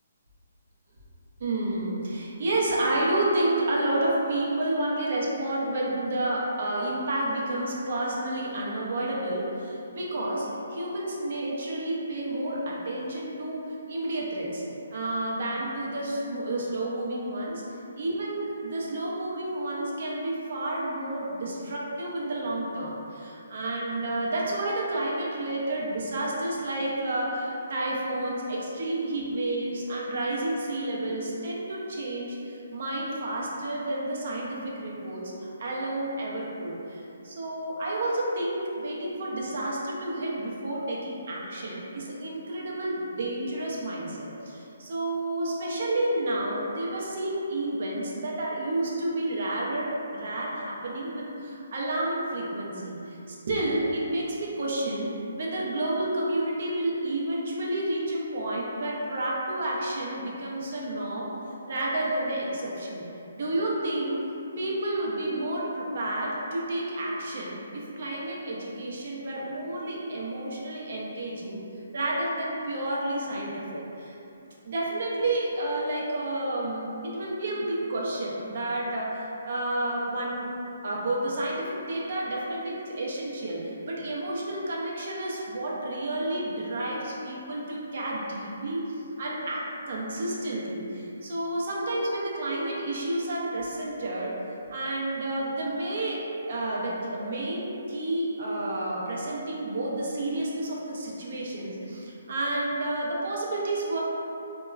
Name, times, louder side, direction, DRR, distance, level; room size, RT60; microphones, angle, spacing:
voice 1, 1.4-14.6 14.9-17.6 18.0-35.3 35.6-61.3 61.7-63.0 63.3-64.2 64.6-71.6 71.9-74.2 74.6-80.5 80.8-94.4 94.7-96.2 96.5-104.0, right 1 dB, 55° right, -4 dB, 0.5 m, -30 dB
2.9 x 2.2 x 2.3 m, 2.8 s
hypercardioid pair, 150°, 0 cm